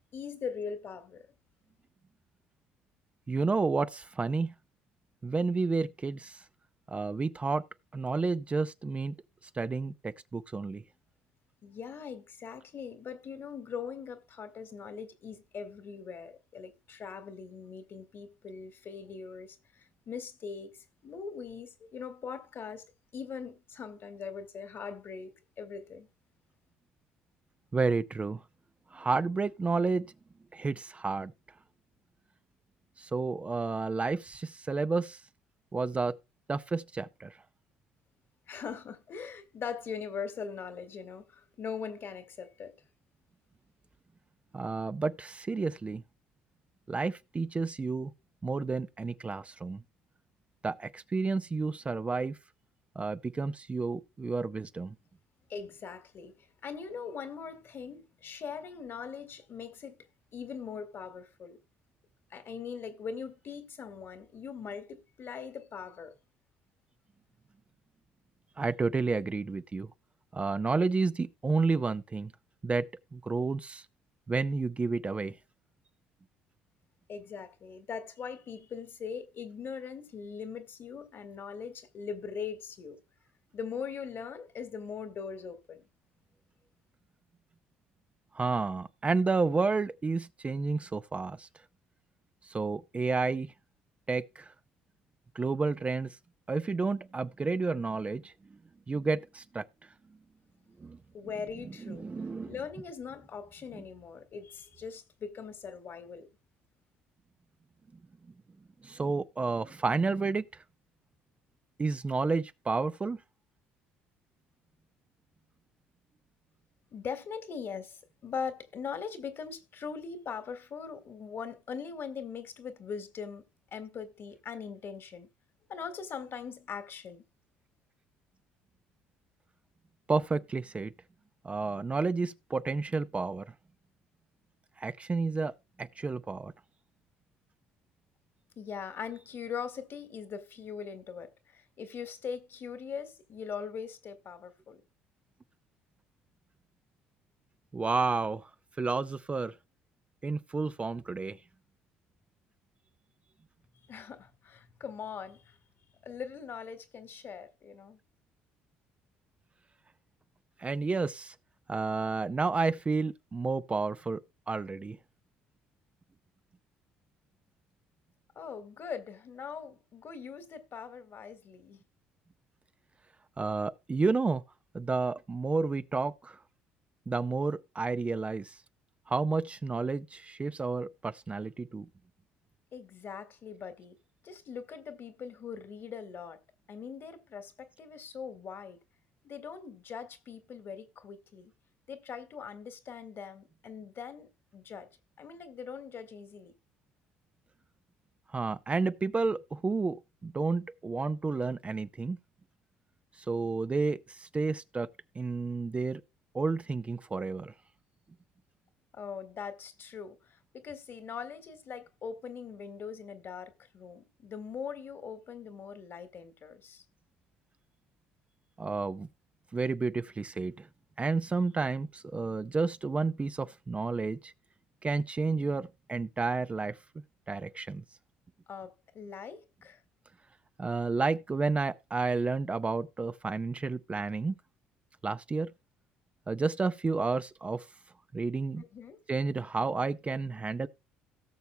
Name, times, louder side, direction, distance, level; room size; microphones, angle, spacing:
voice 1, 0.1-1.3 11.6-22.8 23.1-25.3 25.6-26.1 38.5-42.7 55.5-56.3 56.6-60.0 60.3-61.6 62.3-66.1 77.1-83.0 83.5-85.8 101.1-102.1 102.4-106.3 116.9-123.4 123.7-125.3 125.7-127.2 138.6-144.8 153.8-155.6 156.0-158.0 168.3-171.8 182.7-184.0 184.2-186.4 186.7-188.8 189.2-191.5 191.9-194.9 195.2-196.5 208.9-216.8 228.5-229.8 238.5-239.0, left 6 dB, 50° left, 1.8 m, -41 dB
voice 2, 3.3-4.5 5.2-6.4 6.9-7.6 7.9-9.1 9.5-10.8 27.7-28.4 28.9-30.1 30.5-31.3 33.0-35.2 35.7-36.1 36.5-37.4 44.5-46.0 46.9-48.1 48.4-49.8 50.6-52.4 53.0-54.9 68.6-69.9 70.3-72.3 72.6-72.9 73.1-73.9 74.3-75.3 88.3-91.5 92.4-93.5 94.1-94.5 95.3-96.2 96.5-98.3 98.9-99.6 100.8-101.0 101.8-102.6 108.8-110.4 111.8-113.2 130.1-130.9 131.4-133.5 134.8-135.5 135.8-136.5 147.7-148.5 148.8-149.5 150.2-151.4 160.6-161.3 161.7-164.2 164.5-165.0 173.4-174.4 174.7-176.4 177.1-178.6 179.1-181.9 198.3-202.2 203.3-204.9 205.2-206.0 206.3-207.5 218.6-219.1 219.5-220.7 221.0-224.3 224.8-226.8 227.3-227.8 230.6-234.3 235.0-235.5 236.3-237.7 238.1-238.6 239.1-240.7, right 4 dB, 25° right, 0.5 m, -31 dB
17.5 x 6.7 x 2.2 m
hypercardioid pair, 60°, 5 cm